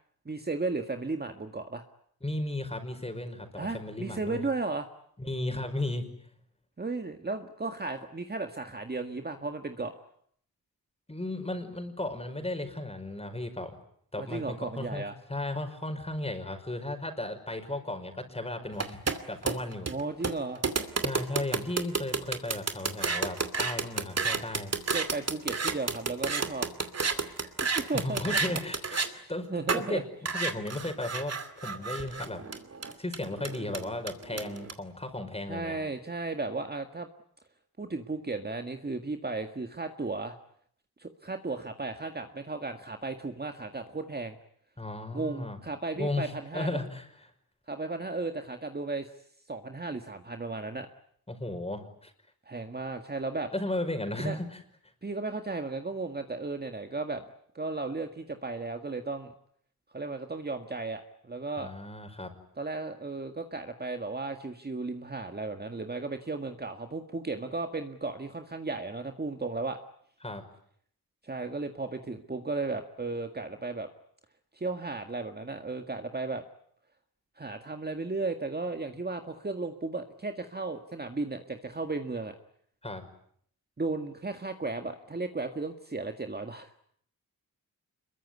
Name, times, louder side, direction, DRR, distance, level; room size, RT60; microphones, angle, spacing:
voice 1, 0.3-1.8 3.6-4.9 6.8-9.9 14.2-15.2 19.9-20.6 24.9-26.7 27.4-28.6 29.0-30.0 35.5-37.1 37.8-40.4 41.0-44.4 45.1-46.8 47.7-49.1 49.5-50.9 52.5-53.5 54.2-54.4 55.0-57.2 57.5-59.3 59.9-61.7 62.6-69.8 71.2-73.9 74.5-76.4 77.4-82.4 83.8-86.7, right 3 dB, 25° right, 5 dB, 1.8 m, -35 dB
voice 2, 2.2-4.4 5.2-6.1 11.1-13.7 14.1-15.0 15.3-19.9 21.0-24.8 27.9-30.0 30.3-31.3 31.6-32.4 33.0-35.8 44.8-45.6 46.0-47.3 51.3-52.1 53.5-54.6 61.6-62.3 70.2-70.4 82.8-83.0, left 1 dB, 15° left, 6 dB, 5.4 m, -35 dB
sound 1, 18.7-29.1 29.7-29.8 30.2-34.7, right 4 dB, 45° right, 2.5 m, -30 dB
26.5 x 22.5 x 9.7 m, 0.66 s
wide cardioid pair, 100°, 36 cm